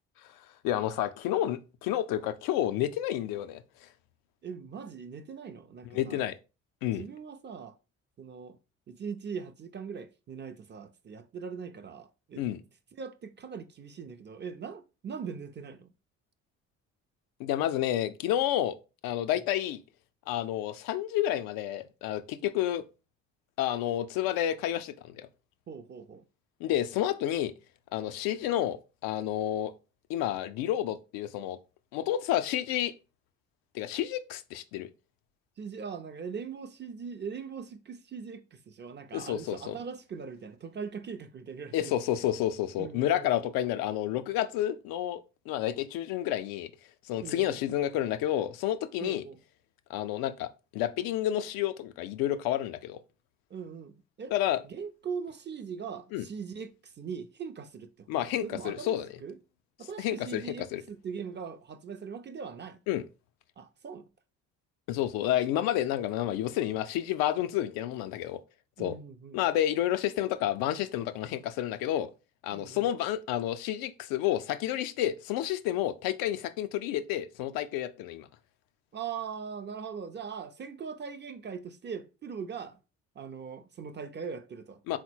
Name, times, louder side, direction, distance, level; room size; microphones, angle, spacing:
voice 1, 0.6-3.6 5.9-6.4 6.8-7.0 12.4-12.6 17.4-18.7 19.0-19.8 20.3-22.8 23.6-25.3 26.6-27.5 27.9-28.8 29.0-29.7 30.1-31.6 31.9-32.9 33.7-34.9 39.1-39.8 41.7-46.7 47.1-49.2 49.9-53.0 54.3-54.6 56.1-56.2 58.1-59.1 60.0-60.8 62.9-63.0 64.9-68.4 68.8-69.0 69.3-72.1 72.4-78.3 84.9-85.0, left 12 dB, 65° left, 0.5 m, -30 dB
voice 2, 4.4-6.2 6.9-7.7 8.2-8.6 8.9-12.4 13.0-15.9 25.7-26.2 35.6-42.2 42.8-43.4 47.2-47.6 49.0-49.4 53.5-54.3 54.6-58.9 59.2-59.4 59.8-62.8 63.6-64.0 68.8-69.4 72.5-72.9 78.9-82.8 83.2-84.8, right 6 dB, 30° right, 0.5 m, -41 dB
3.8 x 2.1 x 4.4 m
hypercardioid pair, 55°, 38 cm